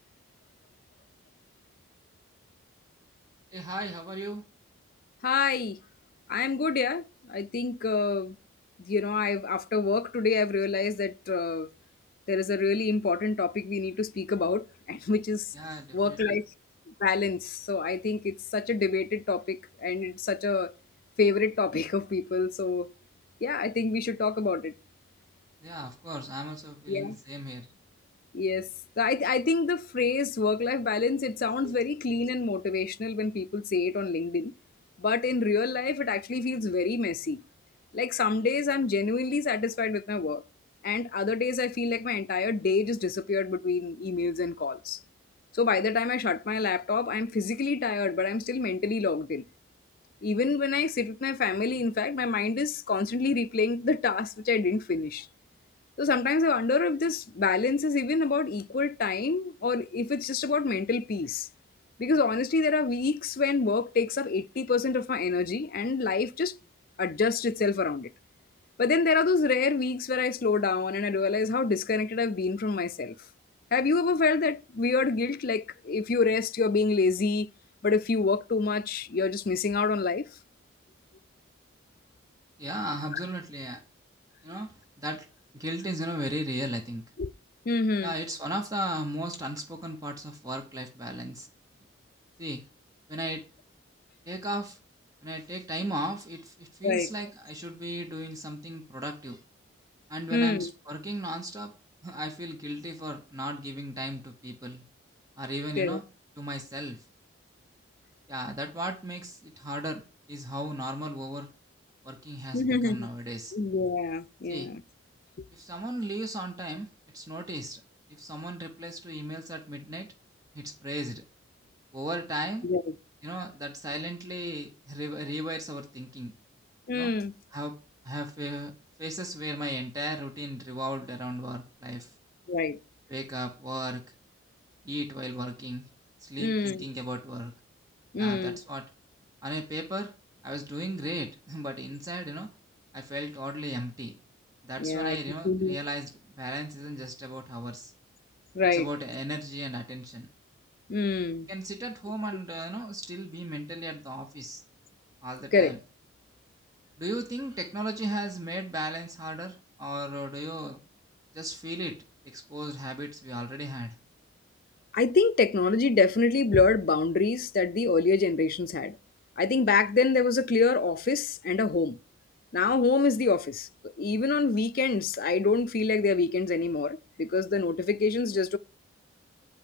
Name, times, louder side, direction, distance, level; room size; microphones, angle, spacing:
voice 1, 3.5-4.4 15.5-16.4 25.6-27.7 31.6-31.8 82.6-83.8 84.4-85.3 85.5-87.0 88.0-91.5 92.4-92.6 93.1-93.5 94.3-94.8 95.2-99.4 100.1-101.7 102.0-104.8 105.4-106.0 106.4-107.1 108.3-110.0 110.3-111.5 112.0-113.6 114.5-114.7 115.5-116.9 117.1-117.8 118.1-120.1 120.5-121.2 121.9-122.7 123.2-126.3 126.9-127.1 127.5-127.8 128.0-132.1 133.1-134.0 134.8-135.8 136.2-137.5 138.2-138.9 139.4-140.1 140.4-142.5 142.9-144.2 144.6-147.9 148.7-150.3 151.5-154.6 155.2-155.8 157.0-160.8 161.3-164.0, right 1 dB, 15° right, 0.8 m, -36 dB
voice 2, 5.2-5.8 6.3-7.0 7.3-8.4 8.8-11.7 12.3-15.5 15.9-16.4 17.0-20.7 21.2-22.9 23.4-24.7 26.9-27.2 28.3-28.7 29.0-34.5 35.0-37.4 37.9-40.4 40.8-45.0 45.5-49.4 50.2-55.3 56.0-61.5 62.0-66.5 67.0-68.1 68.8-73.1 73.7-77.5 77.8-80.3 87.2-87.3 87.7-88.1 96.8-97.1 100.3-100.7 105.8-106.0 112.5-113.1 113.5-114.8 122.6-122.8 126.9-127.3 132.5-132.8 136.4-136.9 138.1-138.6 144.8-145.2 145.4-145.8 148.5-148.9 150.9-151.5 155.5-155.7 164.9-169.0 169.4-172.0 172.5-173.7 174.0-178.6, left 4 dB, 45° left, 0.4 m, -26 dB
8.2 x 5.3 x 7.5 m
head